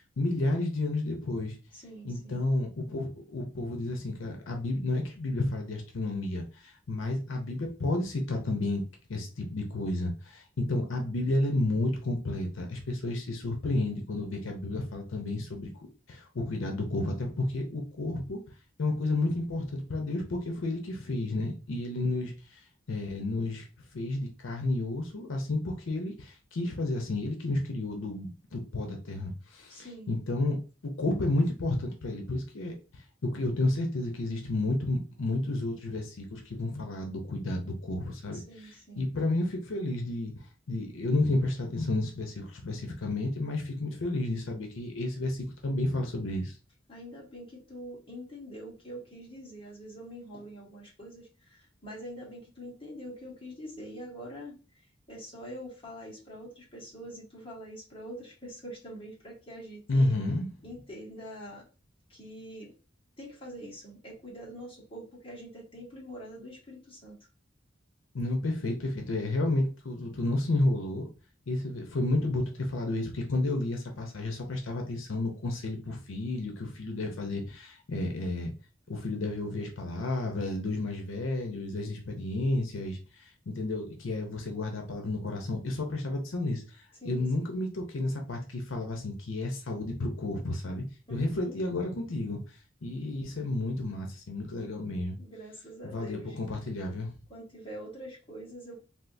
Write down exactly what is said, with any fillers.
milhares de anos depois. Sim, sim. Então, o povo, o povo diz assim, que a Bíblia, não é que a Bíblia fala de astronomia, mas a Bíblia pode citar também esse tipo de coisa. Então, a Bíblia ela é muito completa. As pessoas se surpreendem quando vê que a Bíblia fala também sobre o cuidado do corpo, até porque o corpo é uma coisa muito importante para Deus, porque foi Ele que fez, né? E Ele nos, é, nos fez de carne e osso, assim porque Ele quis fazer assim, Ele que nos criou do, do pó da terra. Sim. Então, o corpo é muito importante para Ele, por isso que é, eu, eu tenho certeza que existem muito, muitos outros versículos que vão falar do cuidado do corpo, sabe? Sim, sim. E para mim eu fico feliz de, de... Eu não tinha prestado atenção nesse versículo especificamente, mas fico muito feliz de saber que esse versículo também fala sobre isso. Ainda bem que tu entendeu o que eu quis dizer. Às vezes eu me enrolo em algumas coisas, mas ainda bem que tu entendeu o que eu quis dizer. E agora é só eu falar isso para outras pessoas e tu falar isso para outras pessoas também, para que a gente uhum. entenda que tem que fazer isso. É cuidar do nosso corpo, porque a gente é templo e morada do Espírito Santo. Não, perfeito, perfeito. É, realmente, tu, tu, tu não se enrolou. Esse, foi muito bom tu ter falado isso, porque quando eu li essa passagem, eu só prestava atenção no conselho pro filho, que o filho deve fazer, é, é, o filho deve ouvir as palavras dos mais velhos, as experiências, entendeu? Que é você guardar a palavra no coração. Eu só prestava atenção nisso. Sim, eu sim. nunca me toquei nessa parte que falava assim, que é saúde pro corpo, sabe? Eu refleti agora contigo. E isso é muito massa, assim, muito legal mesmo. Graças a Deus. Valeu por compartilhar, viu? Quando tiver outras coisas, eu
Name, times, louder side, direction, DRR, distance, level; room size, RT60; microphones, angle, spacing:
voice 1, 0.2-1.6 2.0-8.8 9.1-18.4 18.8-23.7 23.9-30.6 30.8-46.6 59.9-60.5 68.1-71.1 71.5-78.5 78.9-90.8 91.1-95.2 95.8-97.1, left 2 dB, 80° left, 2 dB, 0.6 m, -31 dB
voice 2, 1.7-2.4 29.7-30.1 38.3-39.1 46.9-54.6 55.1-60.1 60.6-61.6 62.1-62.7 63.2-67.2 87.0-87.6 91.1-91.6 94.6-94.9 95.2-96.4 97.3-98.8, equal, 25° left, -4 dB, 1.3 m, -45 dB
3.5 x 2.5 x 2.6 m, 0.33 s
head